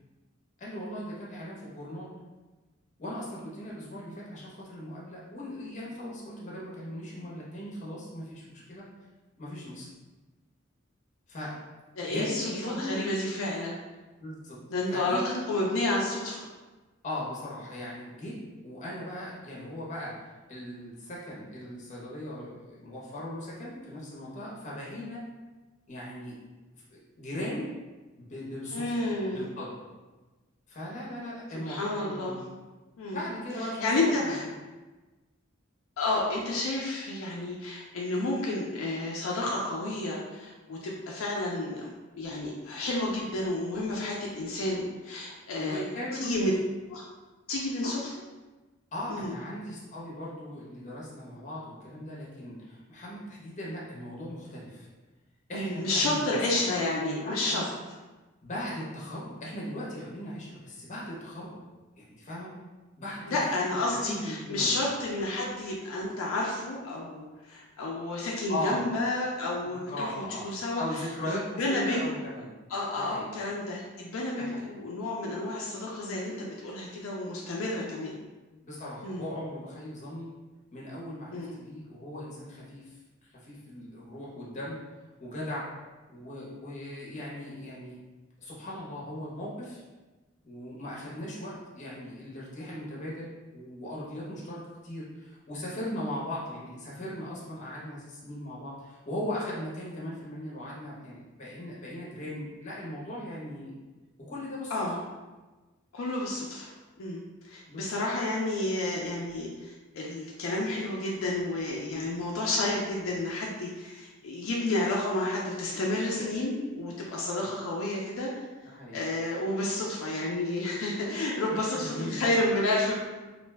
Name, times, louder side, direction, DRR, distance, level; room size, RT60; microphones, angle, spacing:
voice 1, 0.6-2.1 3.0-8.9 9.4-9.9 11.3-11.5 12.1-13.0 14.2-14.6 14.9-15.5 17.0-18.4 18.6-20.2 20.5-25.2 25.9-26.4 26.7-27.7 28.2-28.8 29.3-29.7 30.7-32.4 33.1-34.4 45.6-46.3 47.8-48.0 48.9-54.9 55.5-56.4 56.9-57.7 58.4-61.5 62.0-62.5 63.0-63.5 64.0-64.7 68.5-68.9 69.9-70.5 70.8-72.5 73.0-73.3 74.4-74.6 78.6-80.3 80.7-82.9 83.3-84.8 85.2-85.7 86.1-88.0 88.4-89.8 90.4-103.8 104.2-104.7 107.7-107.8 118.6-119.0 121.7-122.2, left 1 dB, 35° left, -5 dB, 0.7 m, -38 dB
voice 2, 12.0-13.8 14.7-16.5 28.7-29.4 31.7-32.4 33.0-33.2 33.8-34.5 36.0-45.8 46.2-46.5 46.9-47.1 47.5-48.1 49.1-49.3 55.5-57.6 63.3-70.8 71.2-72.0 72.7-78.2 79.0-79.2 81.3-81.5 104.7-105.0 105.9-106.7 107.0-118.5 118.9-122.9, left 2 dB, 70° left, -3 dB, 0.4 m, -31 dB
2.4 x 2.2 x 3.2 m, 1.2 s
head